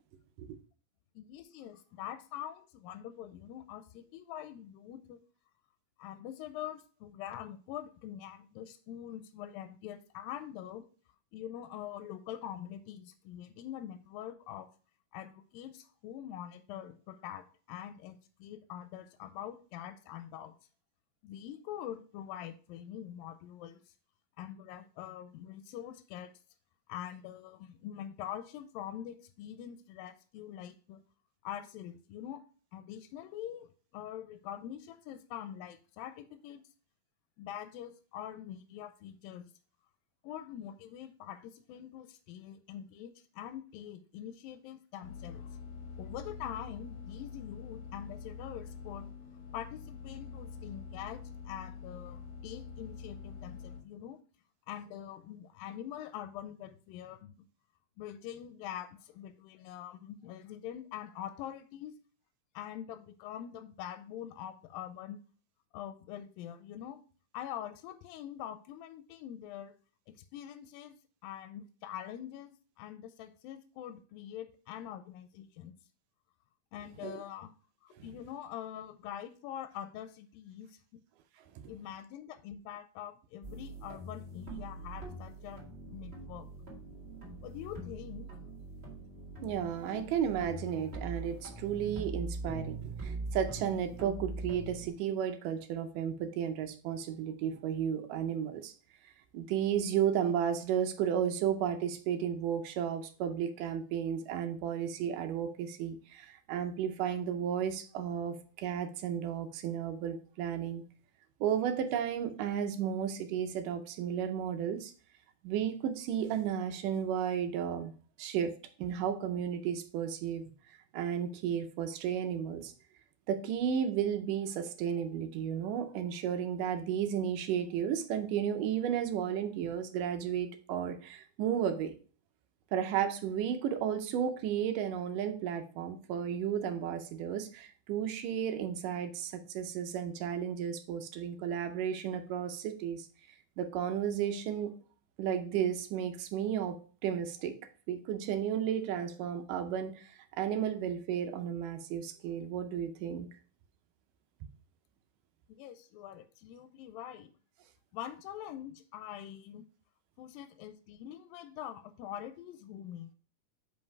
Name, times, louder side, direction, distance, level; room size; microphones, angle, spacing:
voice 1, 1.2-5.2 6.0-10.8 11.3-14.7 15.1-20.5 21.2-23.9 24.4-26.3 26.9-31.0 31.4-32.4 32.7-33.7 33.9-36.6 37.4-39.5 40.2-45.6 46.0-49.1 49.5-54.2 54.7-57.5 58.0-61.9 62.5-65.2 65.7-67.0 67.3-69.7 70.3-71.0 71.2-75.7 76.7-77.5 77.8-80.8 81.7-86.5 87.4-88.3 155.5-157.3 157.9-159.6 160.2-163.1, left 10 dB, 90° left, 2.3 m, -44 dB
sound 1, 45.0-53.8, left 5 dB, 60° left, 2.4 m, -45 dB
sound 2, 83.4-94.9, right 2 dB, 30° right, 1.3 m, -42 dB
voice 2, 89.4-98.7 99.3-110.8 111.4-114.9 115.4-117.9 118.2-120.5 120.9-122.7 123.3-131.9 132.7-143.1 143.6-144.7 145.2-147.6 147.9-153.3, right 9 dB, 80° right, 2.1 m, -33 dB
5.4 x 5.3 x 4.5 m
omnidirectional pair, 4.0 m